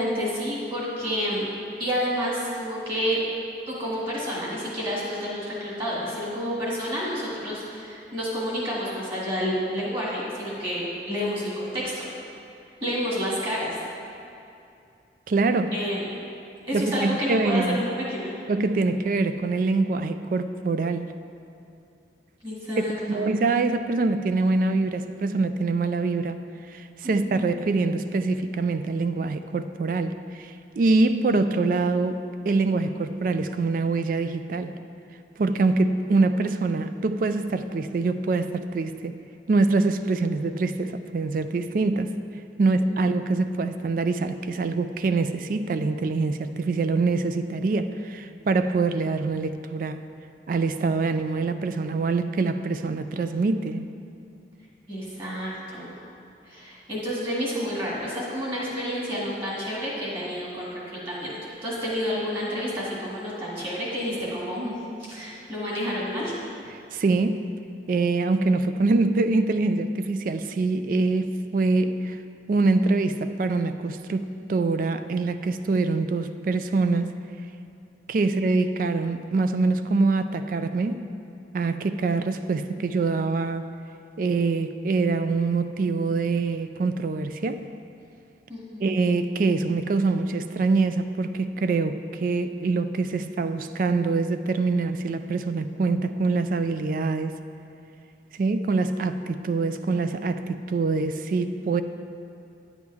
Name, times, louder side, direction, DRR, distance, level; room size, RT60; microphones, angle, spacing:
voice 1, 0.0-1.5 1.8-3.2 3.7-12.1 12.8-13.7 15.7-16.1 16.7-18.3 22.4-23.3 27.0-27.5 42.6-42.7 54.9-55.9 56.5-60.8 61.1-61.4 61.6-64.7 65.0-66.3 88.5-88.8, equal, 30° right, -6 dB, 2.1 m, -29 dB
voice 2, 15.3-15.8 16.7-17.8 18.5-21.1 22.8-26.4 26.7-34.7 35.4-39.1 39.5-42.1 42.6-50.0 50.5-53.9 66.9-67.5 67.9-72.2 72.5-77.1 78.1-81.1 81.5-83.7 84.2-87.7 88.8-97.4 98.3-101.8, right 3 dB, 50° right, 10 dB, 0.3 m, -24 dB
9.4 x 8.0 x 3.5 m, 2.6 s
head